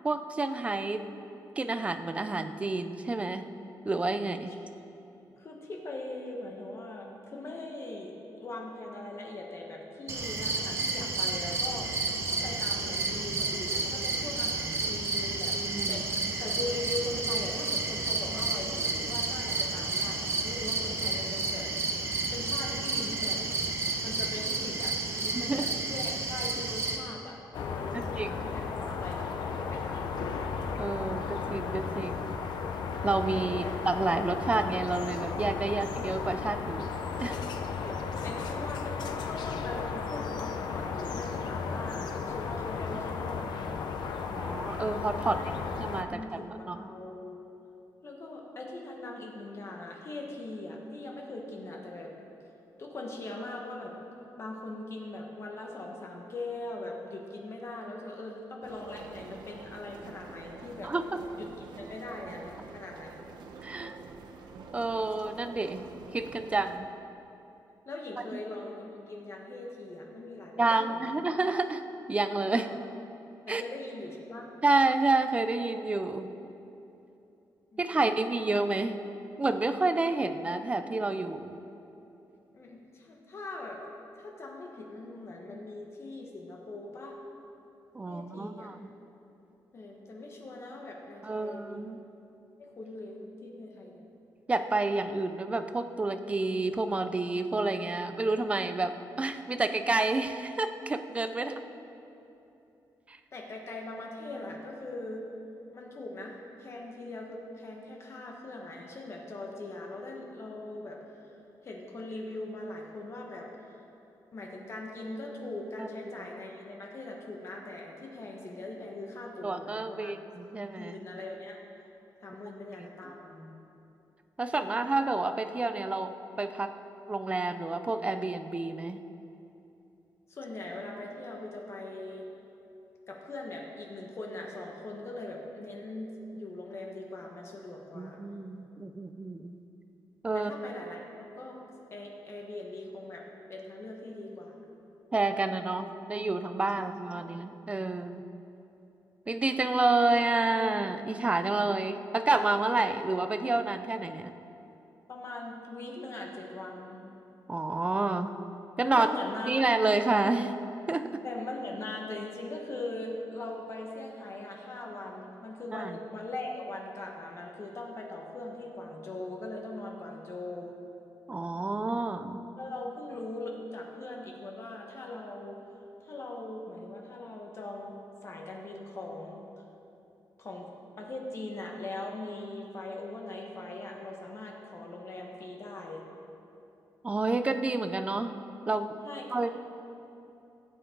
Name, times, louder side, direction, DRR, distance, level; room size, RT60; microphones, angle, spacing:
voice 1, 0.0-1.0 1.6-3.4 3.8-4.5 14.8-14.9 15.7-16.3 25.3-25.7 27.9-28.3 30.8-32.3 33.0-37.4 44.4-45.4 45.8-46.4 46.7-46.8 60.8-61.2 63.6-63.9 64.7-65.9 66.1-66.9 70.6-71.8 72.1-72.7 73.5-73.6 74.6-76.3 77.8-78.9 79.4-81.6 87.9-88.8 91.2-92.0 94.5-101.5 103.1-103.2 115.8-115.9 119.4-121.0 122.8-122.9 124.4-126.7 127.1-129.0 137.9-139.6 140.2-140.5 145.1-148.2 149.3-154.3 157.5-158.3 158.8-159.1 159.4-160.5 160.9-161.1 165.7-165.9 171.3-172.4 187.0-188.3 188.7-188.9 189.3-189.5, right 2 dB, 20° right, 8 dB, 0.5 m, -29 dB
voice 2, 5.4-11.9 12.3-15.6 15.9-21.7 22.3-23.4 24.0-30.2 33.5-33.7 37.7-38.0 38.2-43.6 45.3-45.7 46.1-47.4 48.0-52.1 52.8-54.0 54.4-60.9 61.4-63.3 67.8-71.2 72.5-72.8 73.5-74.5 77.7-78.1 82.5-83.8 84.1-87.2 88.1-88.7 89.7-91.9 92.6-94.1 101.4-101.6 103.3-105.3 105.7-111.3 111.6-113.7 114.3-120.1 120.5-121.6 122.2-123.6 130.3-132.2 133.1-138.3 140.3-141.6 141.9-144.6 147.1-147.3 155.1-157.0 158.9-159.6 161.2-170.7 172.6-175.6 176.0-178.0 178.2-179.4 180.4-180.7 181.0-186.0 189.0-189.5, left 2 dB, 40° left, 0 dB, 1.6 m, -41 dB
sound 1, 10.1-27.0, right 3 dB, 35° right, 1.1 m, -31 dB
sound 2, 27.5-46.0, left 5 dB, 85° left, 0.8 m, -35 dB
sound 3, 58.6-66.8, right 4 dB, 90° right, 1.0 m, -47 dB
17.5 x 8.1 x 3.9 m, 2.8 s
wide cardioid pair, 165°, 7 cm